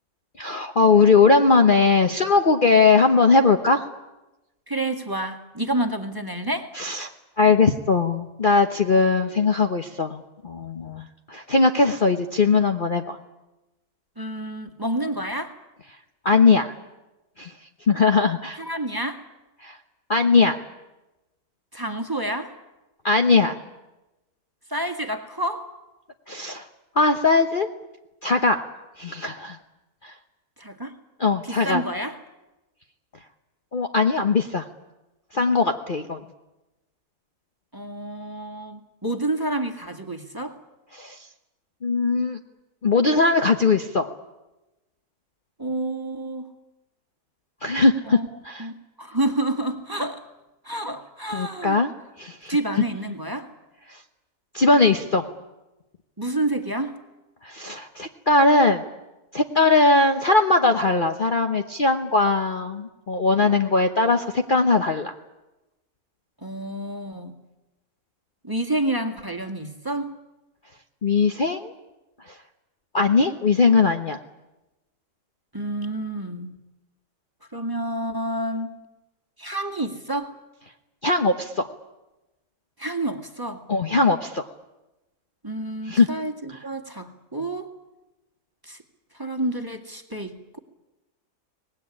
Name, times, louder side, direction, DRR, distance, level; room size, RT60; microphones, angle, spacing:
voice 1, 0.4-3.9 6.7-7.1 7.4-13.2 16.2-16.7 17.4-17.5 17.8-18.6 19.6-19.8 20.1-20.5 23.0-23.6 26.3-26.7 26.9-27.7 28.2-28.6 29.0-29.6 30.0-30.2 31.2-31.8 33.7-34.6 35.3-36.2 40.9-41.3 41.8-42.4 42.8-44.1 47.6-48.2 48.4-48.7 51.3-51.9 52.2-52.8 53.9-54.0 54.5-55.3 57.4-58.8 59.3-65.1 71.0-71.7 72.2-72.4 72.9-74.2 81.0-81.7 83.7-84.4 85.9-86.1 86.5-86.6, left 3 dB, 40° left, 5 dB, 1.1 m, -20 dB
voice 2, 4.7-6.7 14.2-15.6 18.6-19.2 21.7-22.5 24.7-25.7 30.6-30.9 31.5-32.2 37.7-40.6 45.6-46.5 48.1-48.3 48.6-50.2 50.6-51.8 52.5-53.5 56.2-57.0 66.4-67.3 68.4-70.1 75.5-76.5 77.5-78.7 79.4-80.3 82.8-83.6 85.4-87.7 88.6-88.8 89.1-90.6, right 1 dB, 15° right, 5 dB, 1.8 m, -29 dB
24.0 x 19.5 x 9.8 m, 1.0 s
omnidirectional pair, 1.6 m